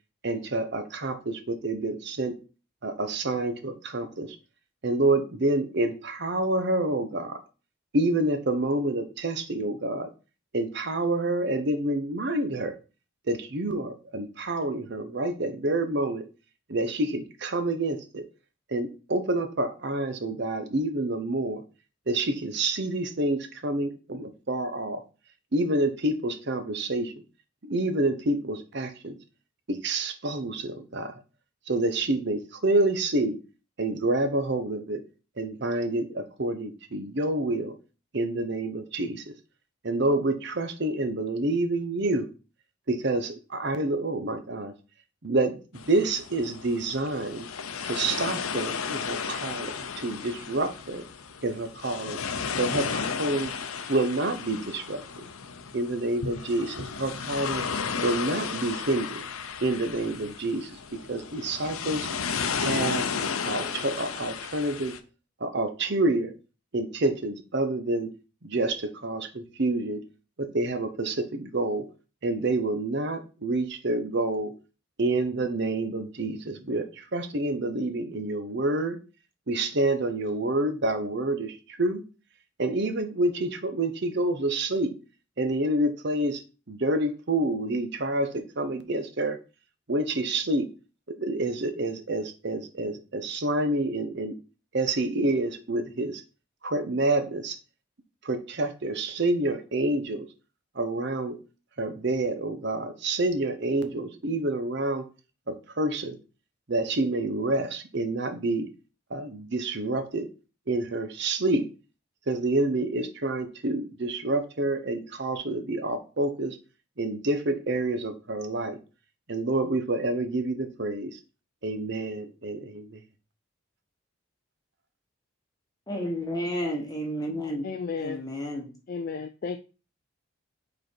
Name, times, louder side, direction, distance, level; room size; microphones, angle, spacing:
voice 1, 0.2-2.4 2.8-4.4 4.8-7.4 7.9-10.1 10.5-12.7 13.3-16.3 16.7-18.3 18.7-21.6 22.1-25.0 25.5-27.1 27.6-29.2 29.7-31.2 31.7-33.4 33.8-35.0 35.4-37.7 38.1-39.3 39.8-42.3 42.9-44.7 45.2-47.5 47.8-51.0 51.4-52.2 52.6-53.5 53.9-55.3 55.7-57.6 58.0-59.2 59.6-62.1 62.6-63.1 63.4-65.0 65.4-66.3 66.7-68.1 68.4-70.0 70.4-71.9 72.2-74.5 75.0-79.0 79.5-82.0 82.6-84.9 85.4-86.4 86.7-89.4 89.9-90.7 91.1-94.3 94.7-96.2 96.6-97.6 98.2-100.3 100.7-101.4 101.8-105.1 105.5-106.2 106.7-108.7 109.1-110.3 110.7-111.6 112.3-116.6 117.0-118.8 119.3-121.2 121.6-123.0, right 2 dB, 55° right, 0.9 m, -28 dB
sound 1, 45.7-65.0, left 6 dB, 90° left, 0.7 m, -34 dB
voice 2, 125.9-127.7 128.0-128.7, equal, 20° left, 1.2 m, -31 dB
voice 3, 127.6-128.2 128.9-129.6, left 5 dB, 45° left, 0.3 m, -33 dB
5.3 x 4.2 x 4.5 m
head